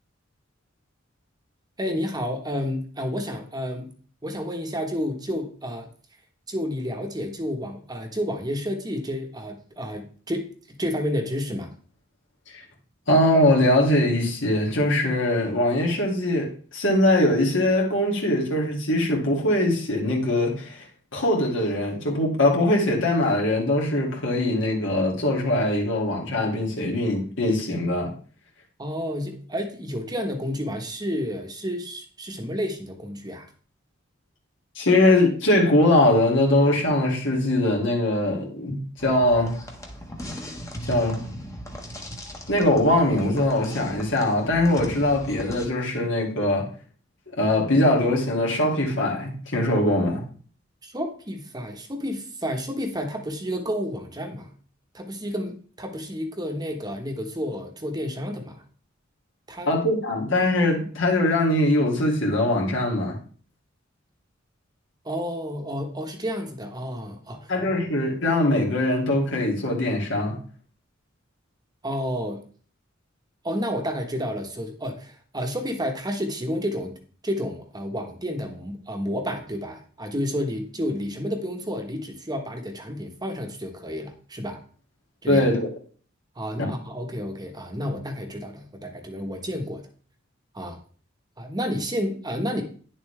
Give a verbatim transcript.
哎，你好，嗯啊、呃我想，嗯、我想问一下就，就呃，就你了解就网呃就网页设计这啊啊、呃呃这这方面的知识吗？嗯，我了解一些，就是网页设计现在有一些工具，就是即使不会写那个 code 的人，就不呃不会写代码的人，都是可以那个做出来一个网站，并且运运行的。哦，有哎，有这样的工具吗？是是是是什么类型的工具啊？其实最古老的那都上个世纪的那个叫叫那个我忘名字了，我想一下啊，但是我知道别的就是那个呃比较流行的 Shopify，听说过吗？Shopify，Shopify，Shopify，它不是一个购物网站吗？它不是一个，它不是一个那个那个做做电商的吗？它啊，对啊，但是它就让你有自己的网站嘛，哦哦哦，是这样子的，哦哦它就是让每个人都可以做电商。哦，哦，那我大概知道了。所哦呃，Shopify 它是提供这种这种呃网店的呃模板，对吧？啊，就是说你就你什么都不用做，你只需要把你的产品放上去就可以了，是吧？这个样子。对，啊，那啊，OK OK 啊，那我大概知道了，我大概知道了，我见过的。啊啊，那你现啊，那你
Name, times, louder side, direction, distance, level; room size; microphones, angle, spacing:
voice 1, 1.8-3.9 4.2-5.9 6.5-11.7 28.8-33.5 50.8-54.5 54.9-58.6 59.5-59.7 65.0-67.5 71.8-72.4 73.4-77.0 77.2-84.6 85.2-85.4 86.3-89.9 90.5-90.8 91.4-92.6, equal, 20° right, 1.3 m, -30 dB
voice 2, 13.1-20.8 21.1-28.1 34.8-39.6 40.9-41.2 42.5-46.7 47.3-50.2 59.7-63.1 67.5-70.4 85.3-85.7 86.6-86.7, left 1 dB, 65° left, 2.6 m, -22 dB
sound 1, 39.0-45.7, equal, 15° left, 1.4 m, -38 dB
10.0 x 7.2 x 3.4 m
head